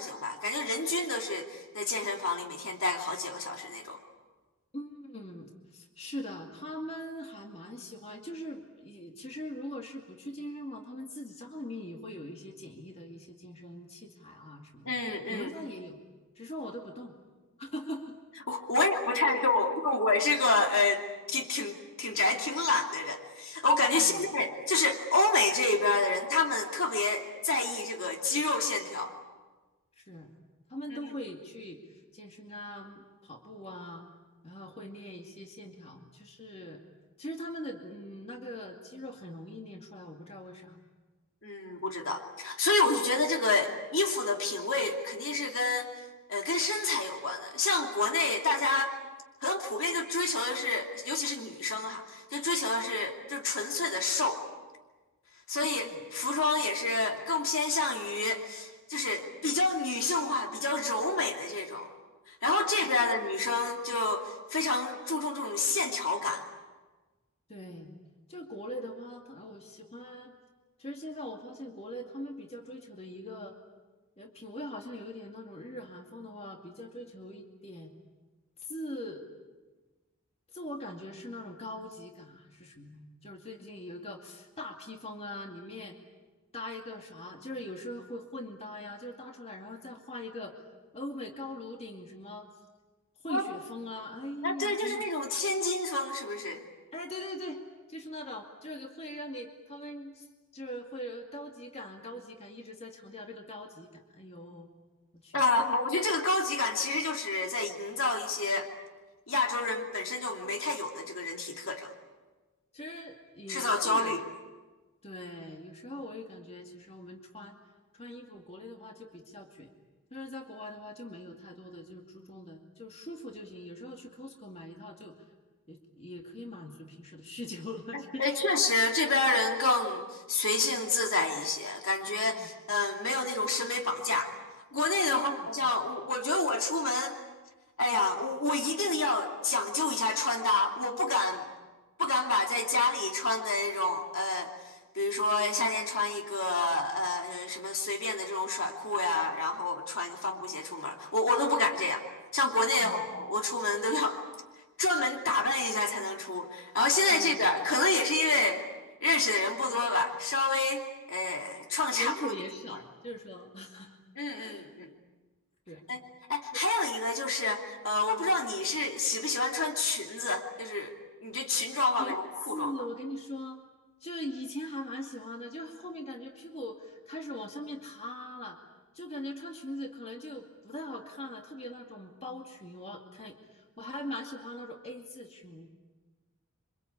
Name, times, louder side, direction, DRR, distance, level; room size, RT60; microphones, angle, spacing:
voice 1, 0.0-4.0 14.8-15.5 18.5-21.0 21.3-29.1 30.9-31.0 41.4-45.9 46.3-48.9 49.4-54.4 55.5-61.9 62.3-66.4 93.3-93.4 94.4-96.6 105.3-108.7 109.3-111.9 113.5-114.2 127.9-134.3 134.7-137.2 137.8-141.4 142.0-144.5 144.9-152.0 152.3-154.2 154.8-158.6 159.0-162.3 164.2-164.9 165.9-166.0 166.3-170.9 171.2-172.7, left 3 dB, 65° left, 3 dB, 2.9 m, -29 dB
voice 2, 4.7-15.0 15.3-16.0 16.4-17.1 17.6-18.2 24.0-24.2 30.0-30.3 30.7-31.8 32.1-34.0 34.4-36.8 37.2-40.8 63.0-63.1 67.5-68.0 68.3-70.3 70.8-73.5 74.2-77.9 78.6-79.3 80.5-86.0 86.5-90.6 90.9-92.5 93.2-95.1 96.9-97.6 97.9-100.3 100.5-104.7 105.2-105.4 112.7-114.2 115.0-117.6 117.9-119.7 120.1-125.1 125.7-128.4 132.4-132.5 135.1-135.5 150.1-150.2 152.8-153.0 157.1-157.4 161.7-164.0 164.3-164.7 165.7-165.9 172.0-172.2 172.5-173.6 174.0-178.6 178.9-185.7, left 1 dB, 30° left, 2 dB, 2.4 m, -42 dB
27.5 x 25.5 x 8.5 m, 1.2 s
head